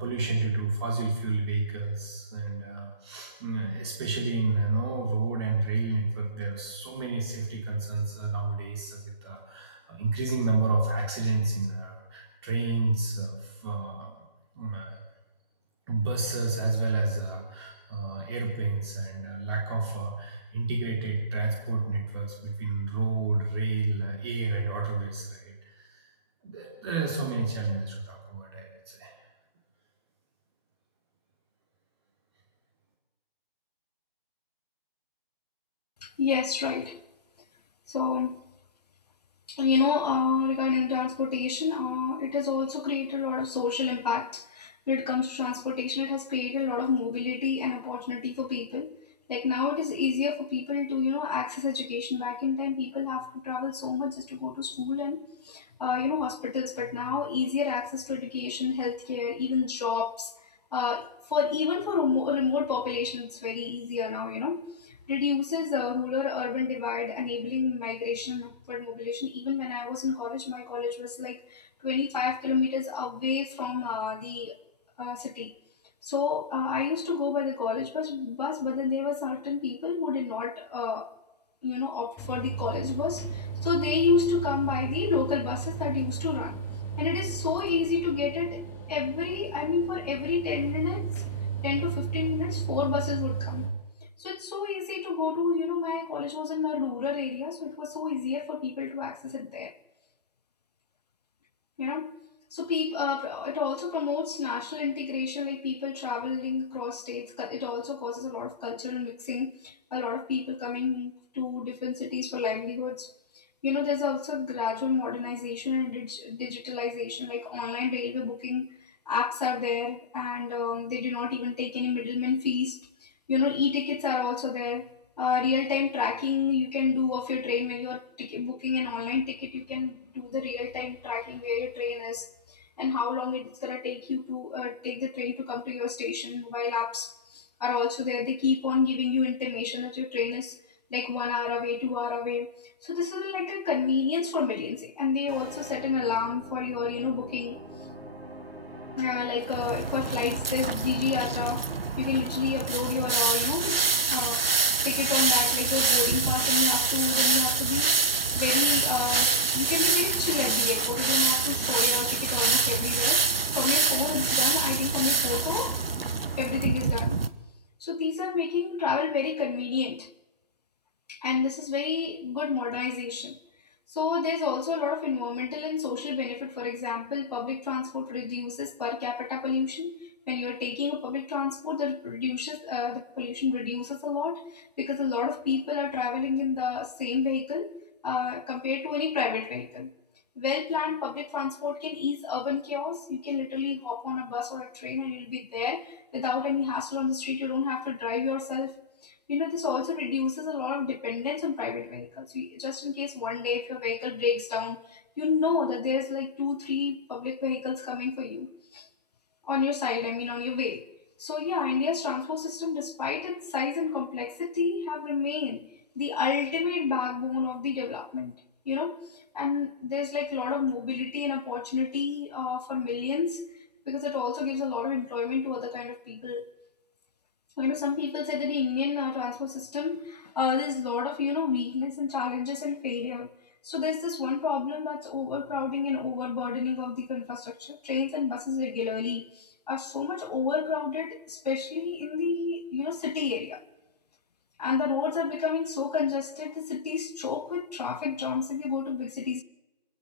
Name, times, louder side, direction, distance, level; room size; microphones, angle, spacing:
voice 1, 0.0-14.3 14.5-15.0 15.9-26.1 26.4-29.3, right 3 dB, 25° right, 3.5 m, -30 dB
voice 2, 36.0-37.0 37.9-38.4 39.5-49.0 49.3-60.3 60.7-74.6 75.0-75.5 76.0-81.1 81.6-86.6 87.0-91.1 91.6-93.7 94.2-99.8 101.8-102.1 102.5-118.7 119.1-124.9 125.2-140.6 140.9-142.5 142.8-147.6 149.0-151.7 152.0-154.5 154.8-158.0 158.3-165.8 166.4-167.2 167.8-170.1 171.1-173.4 173.9-187.7 188.0-189.9 190.4-198.7 199.0-208.9 209.4-210.8 211.2-218.3 218.7-223.4 223.9-226.5 227.6-233.3 233.6-243.7 244.6-249.4, left 6 dB, 40° left, 1.2 m, -30 dB
sound 1, 82.2-93.7, right 7 dB, 5° left, 1.6 m, -34 dB
sound 2, 145.3-151.5, right 1 dB, 90° right, 5.4 m, -42 dB
sound 3, 149.5-167.3, right 4 dB, 70° right, 1.5 m, -26 dB
26.5 x 17.0 x 8.1 m
figure-of-eight pair, 155°, 31 cm